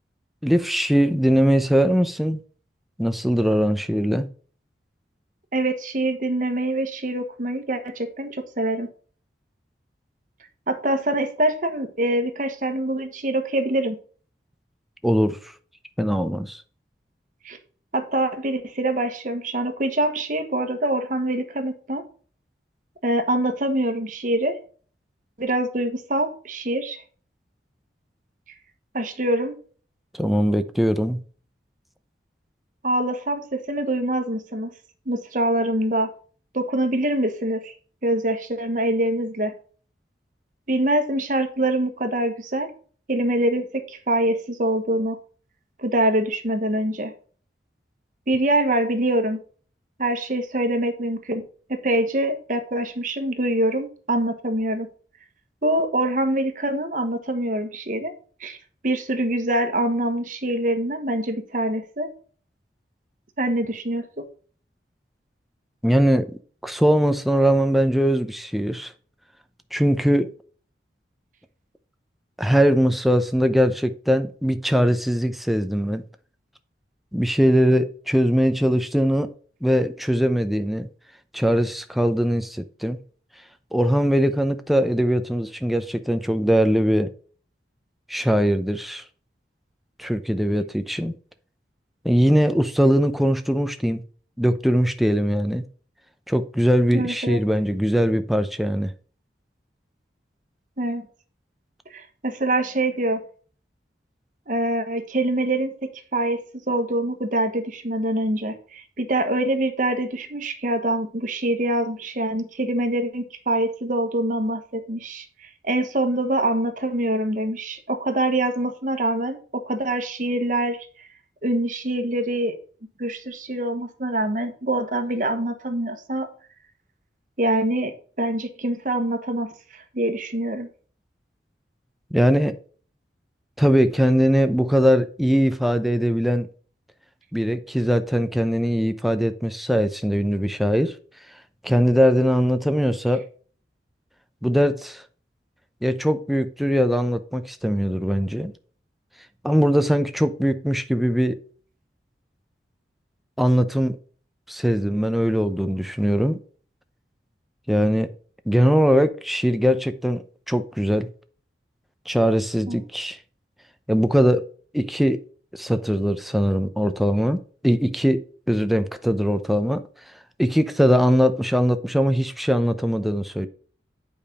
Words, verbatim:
Elif, şiir dinlemeyi sever misin? Nasıldır aran şiirle? Evet, şiir dinlemeyi ve şiir okumayı gerçekten çok severim. Hatta sana istersen e, birkaç tane bugün şiir okuyabilirim. Olur. Hiç fena olmaz. Hatta birisiyle başlıyorum. Şu an okuyacağım şiir bu arada Orhan Veli Kanık'tan. E, anlatamıyorum şiiri. Biraz duygusal bir şiir. Başlıyorum. Tamam, bekliyorum. Ağlasam sesimi duymaz mısınız? Mısralarımda. Dokunabilir misiniz? Gözyaşlarına ellerinizle. Bilmezdim şarkıların bu kadar güzel, kelimelerin ise kifayetsiz olduğunu bu derde düşmeden önce. Bir yer var biliyorum. Her şeyi söylemek mümkün. Epeyce yaklaşmışım, duyuyorum, anlatamıyorum. Bu Orhan Veli Kanık'ın Anlatamıyorum şiiri. Bir sürü güzel, anlamlı şiirlerinden bence bir tanesi. Sen ne düşünüyorsun? Yani kısa olmasına rağmen bence öz bir şiir. Çünkü her mısrasında gerçekten bir çaresizlik sezdim ben. Bir şeyleri çözmeye çalıştığını ve çözemediğini, çaresiz kaldığını hissettim. Orhan Veli Kanık da edebiyatımız için gerçekten çok değerli bir şairdir. Türk edebiyatı için. Yine ustalığını konuşturmuş diyeyim. Döktürmüş diyelim yani. Çok güzel bir Evet, şiir evet, bence. Güzel bir parça yani. evet. Mesela şey diyor, e, kelimelerin ise kifayetsiz olduğunu bu derde düşmeden önce. Bir de öyle bir derde düşmüş ki adam bu şiiri yazmış yani kelimelerin kifayetsiz olduğundan bahsetmiş. En sonunda da anlatamıyorum demiş. O kadar yazmasına rağmen, o kadar şiirler, ünlü şiirleri, bir sürü şiir olmasına rağmen bu adam bile anlatamıyorsa yani bence kimse anlatamaz diye düşünüyorum. Yani tabii kendini bu kadar iyi ifade edebilen biri, ki zaten kendini iyi ifade etmesi sayesinde ünlü bir şair. Kendi derdini anlatamıyorsa bu dert ya çok büyüktür ya da anlatmak istemiyordur bence. Ama burada sanki çok büyükmüş gibi bir anlatım sezdim. Ben öyle olduğunu düşünüyorum. Yani genel olarak şiir gerçekten çok güzel. Çaresizlik. Ya bu kadar iki satırdır sanırım ortalama. İ- iki özür dilerim, kıtadır ortalama. İki kıtada anlatmış anlatmış ama hiçbir şey anlatamadığını söylüyor.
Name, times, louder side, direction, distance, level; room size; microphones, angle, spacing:
voice 1, 0.4-2.4 3.0-4.3 15.0-15.4 16.0-16.6 30.2-31.2 65.8-66.3 66.6-68.9 69.7-70.3 72.4-76.0 77.1-79.3 79.6-80.9 81.3-83.0 83.7-87.1 88.1-89.0 90.0-91.1 92.0-94.0 94.4-95.6 96.3-98.9 132.1-132.6 133.6-136.5 137.3-140.9 141.6-143.2 144.4-145.0 145.8-148.5 149.4-151.4 153.4-154.0 154.5-156.4 157.7-158.1 158.5-161.1 162.1-163.2 163.9-164.4 164.7-165.2 165.5-168.2 168.5-169.8 170.4-173.5, equal, ahead, 0.6 m, -21 dB
voice 2, 5.5-8.9 10.7-14.0 17.4-17.6 17.9-22.0 23.0-24.6 25.4-27.0 28.9-29.5 32.8-34.7 35.1-36.1 36.5-37.7 38.0-39.5 40.7-42.7 43.1-45.2 45.8-47.1 48.3-49.4 50.0-51.4 51.7-54.9 55.6-58.1 58.4-58.6 58.8-62.1 63.4-64.2 96.9-97.4 100.8-101.0 101.9-103.2 104.5-121.1 121.4-122.5 123.0-126.3 127.4-130.7 162.7-162.8, right 1 dB, 45° right, 1.3 m, -24 dB
9.1 x 5.3 x 4.2 m
head